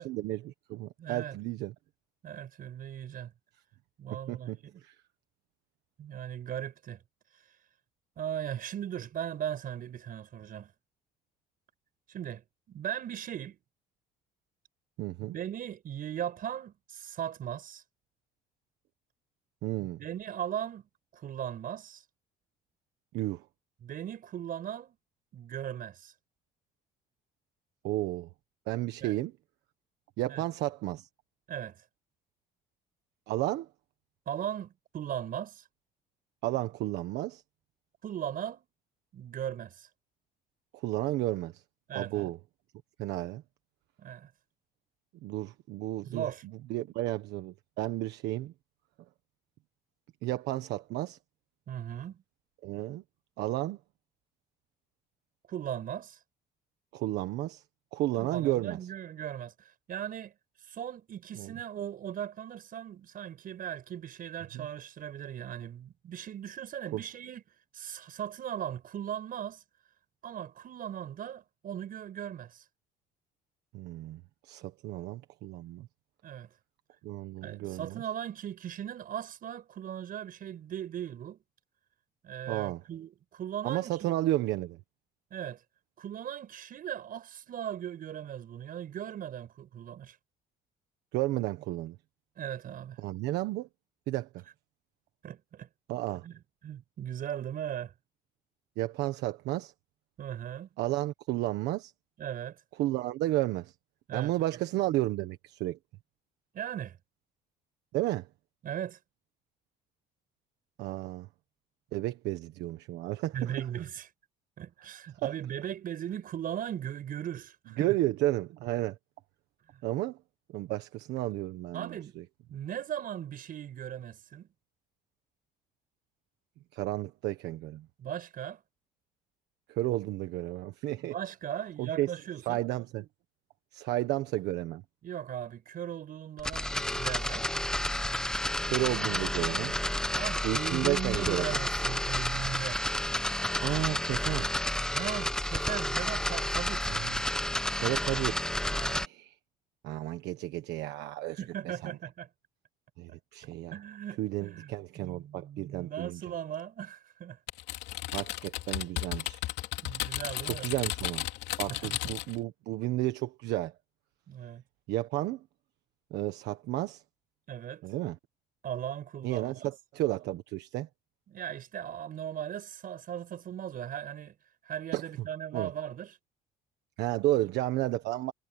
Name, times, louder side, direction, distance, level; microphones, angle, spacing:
voice 1, 0.0-1.7 4.3-4.6 4.8-4.9 15.0-15.3 19.6-20.0 23.1-23.4 27.8-28.3 28.7-29.3 30.2-31.1 33.3-33.7 36.4-37.4 40.7-41.6 41.9-42.4 43.0-43.4 45.2-46.3 46.7-48.5 50.2-51.2 52.6-53.0 53.4-53.8 56.9-57.6 57.9-58.8 61.4-61.5 64.5-64.7 66.9-67.0 73.7-75.9 77.0-78.0 82.5-82.8 83.6-84.8 91.1-91.9 93.0-93.7 94.1-94.3 95.9-96.2 98.8-99.7 100.8-101.9 102.8-103.7 104.1-105.8 107.9-108.3 110.8-111.3 111.9-113.7 117.8-119.0 119.8-120.2 120.5-122.2 126.7-127.8 129.7-131.1 131.8-132.1 132.5-133.0 133.7-134.8 138.6-139.7 140.4-141.6 143.6-144.5 146.9-147.2 147.8-148.4 149.0-149.3 149.8-151.4 151.8-151.9 153.0-153.8 154.2-156.2 158.1-159.4 160.5-161.3 161.6-163.7 164.9-165.4 166.1-167.0 167.8-168.2 169.2-170.9 174.9-175.0 175.5-175.7 177.0-178.3, right 16 dB, 85° right, 1.4 m, -32 dB
voice 2, 1.0-1.4 2.2-3.3 4.0-4.8 6.0-7.0 8.2-10.7 12.1-13.6 15.3-17.8 19.8-22.0 23.8-25.0 25.3-26.1 29.0-29.2 30.3-30.4 31.5-31.8 34.3-35.6 38.0-38.7 39.1-39.9 41.9-42.3 44.0-44.3 46.0-46.4 51.7-52.2 55.5-56.2 58.2-60.3 60.7-67.4 67.7-69.6 70.2-72.6 76.2-76.5 77.4-81.4 82.2-84.1 85.3-85.6 86.0-90.2 92.4-93.0 95.2-95.7 96.0-97.9 100.2-100.7 102.2-102.6 104.1-104.6 106.5-107.0 108.6-109.0 113.3-114.1 114.6-118.0 119.7-119.8 121.7-122.2 122.5-124.5 128.0-128.6 131.0-132.6 135.0-137.5 140.1-142.8 144.9-146.9 148.7-149.1 151.3-152.3 153.7-157.4 159.8-160.7 161.7-162.1 164.3-164.6 167.5-167.8 168.6-169.7 171.3-174.3 174.7-176.2, right 10 dB, 55° right, 7.3 m, -38 dB
sound 1, 136.4-149.1, left 1 dB, 5° left, 1.2 m, -31 dB
Typing, 157.5-162.4, left 15 dB, 80° left, 3.0 m, -34 dB
cardioid pair, 110°, 17 cm